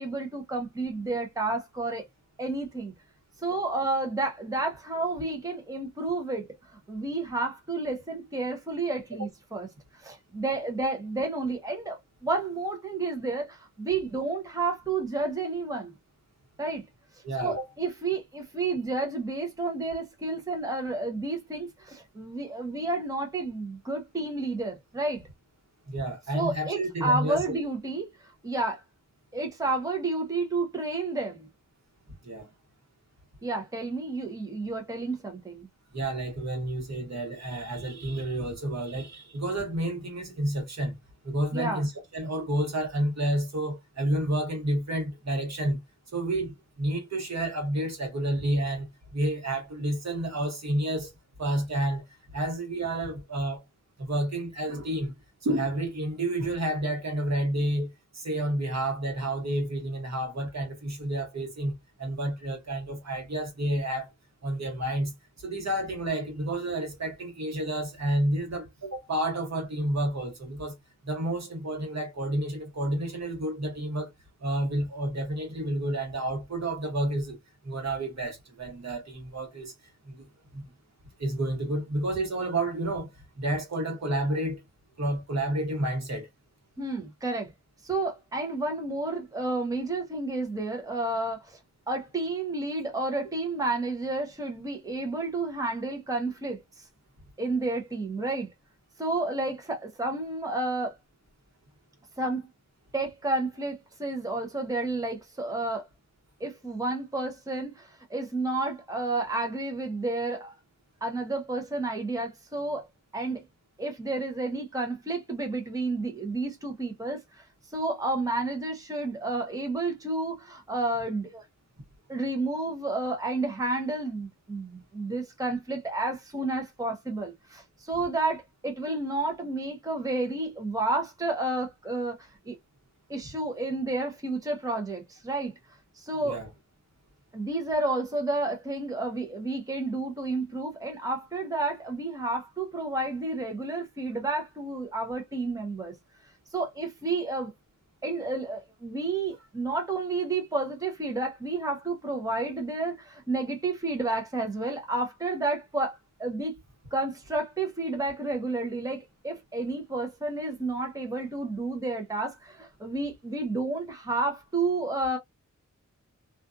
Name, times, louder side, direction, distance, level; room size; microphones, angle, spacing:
voice 1, 0.0-2.0 2.4-2.9 3.4-9.7 9.9-15.9 16.6-16.8 17.4-25.2 26.3-28.8 29.3-31.5 33.4-35.7 41.5-41.8 86.8-87.5 87.8-91.6 91.9-96.9 97.4-98.5 99.0-101.0 102.2-102.5 102.9-105.9 106.4-110.5 111.0-112.9 113.1-113.4 113.8-117.5 117.7-121.5 122.1-132.5 133.1-135.5 136.0-136.4 137.3-145.9 146.5-147.5 148.0-156.6 156.9-165.2, right 2 dB, 10° right, 0.7 m, -31 dB
voice 2, 17.2-17.6 25.9-27.4 32.2-32.5 35.9-41.0 41.2-45.8 46.1-51.1 51.4-52.0 52.3-53.6 54.0-55.1 55.4-64.1 64.4-65.1 65.4-70.7 71.0-74.1 74.4-77.4 77.6-79.7 80.1-80.3 80.5-80.6 81.2-83.1 83.4-84.6 85.0-86.3 136.2-136.5, right 1 dB, 60° right, 1.2 m, -30 dB
2.4 x 2.4 x 2.4 m
wide cardioid pair, 100°, 30 cm